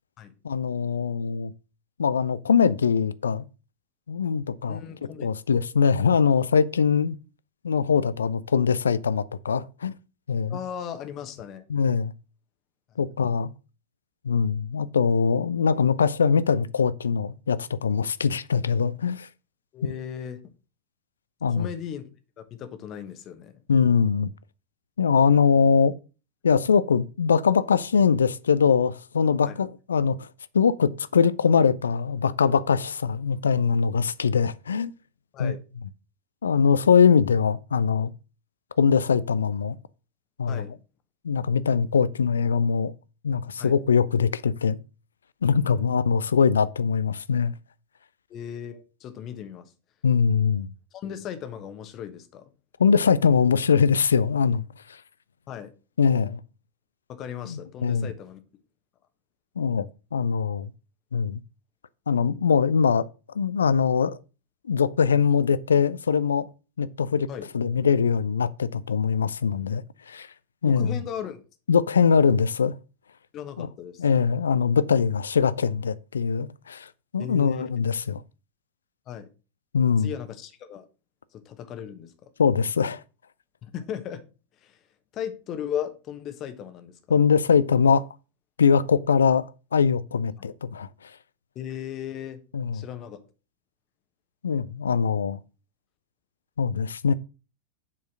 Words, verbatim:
はい。あのーまあ、あの、コメディが、うんとかうん、コメデ結構好きですね。あの、最近の方だと、あの、翔んで埼玉とか、えィ。ーああ、ありましたね。えーとか、うん。あと、なんか昔は三谷幸喜のやつとかも好きでしたけど、えー、コメあの、ディの映画見たことないんですよね。うん。いや、あの、いや、すごくバカバカしいんですけど、そのバはい。カ、あの、すごく作り込まれたバカバカしさみたいなのが好きで、えはい。あの、そういう意味では、あの、翔んで埼玉も、あはい。の、なんか三谷幸喜の映画も、なんかすはい。ごくよくできてて、なんかまあ、あの、すごいなって思いますね。えー、ちょっと見てみます。うん。飛んで埼玉が面白いですか？翔んで埼玉面白いですよ。あの、はい。ええ、わかりました。飛んで埼ええ、玉見てみます。ええ、あの、うん。あの、もう今、あの、続編も出て、それもネットフリッはい。クスで見れるようになってたと思いますので、ええ、続編があるんです。続編があるんです。知らなかったです。ええ、あの、舞台が滋賀県でっていうえのがあるんー、ですよ。はい。うん。次はなんか滋賀がそう叩かれるんですか？ そうです。タイトルは飛んで埼玉なんですか？ほんで埼玉、琵琶湖から愛を込めてとか、えー、知らええ、なかった。ええ、あの、そうですね。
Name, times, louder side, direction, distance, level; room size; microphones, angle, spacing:
voice 1, 0.4-1.5 2.0-3.4 4.1-4.8 5.2-7.2 7.6-10.0 10.3-10.6 11.7-12.1 13.0-13.5 14.2-19.3 21.4-21.7 23.7-24.3 25.0-25.9 26.4-30.3 30.5-34.9 35.4-35.5 36.4-38.1 38.8-39.7 40.4-40.6 41.2-42.9 43.2-44.8 45.4-47.5 50.0-50.7 52.8-54.6 56.0-56.4 57.5-58.1 59.6-60.7 61.1-61.4 62.1-63.0 63.3-64.2 64.7-66.5 66.8-67.3 67.5-70.3 70.6-71.0 71.7-72.7 73.6-73.7 74.0-76.9 77.1-78.2 79.7-80.1 82.4-83.0 87.1-88.0 88.6-89.4 89.7-90.9 92.5-92.8 94.4-95.4 96.6-97.1, left 6 dB, 70° left, 0.4 m, -22 dB
voice 2, 4.7-5.3 10.5-11.6 19.7-20.4 21.5-22.0 22.5-23.6 29.4-29.6 35.3-35.6 40.5-40.7 43.6-43.8 45.6-46.0 48.3-49.7 50.9-52.5 55.5-55.7 57.1-58.4 67.3-67.5 70.6-71.4 73.3-74.0 77.2-77.7 79.1-79.3 80.0-80.8 81.3-82.3 83.6-84.2 84.6-84.8 85.1-87.2 91.5-92.4 92.7-93.2, left 9 dB, 35° left, 1.3 m, -36 dB
7.2 x 4.6 x 6.1 m
figure-of-eight pair, 90°, 0 cm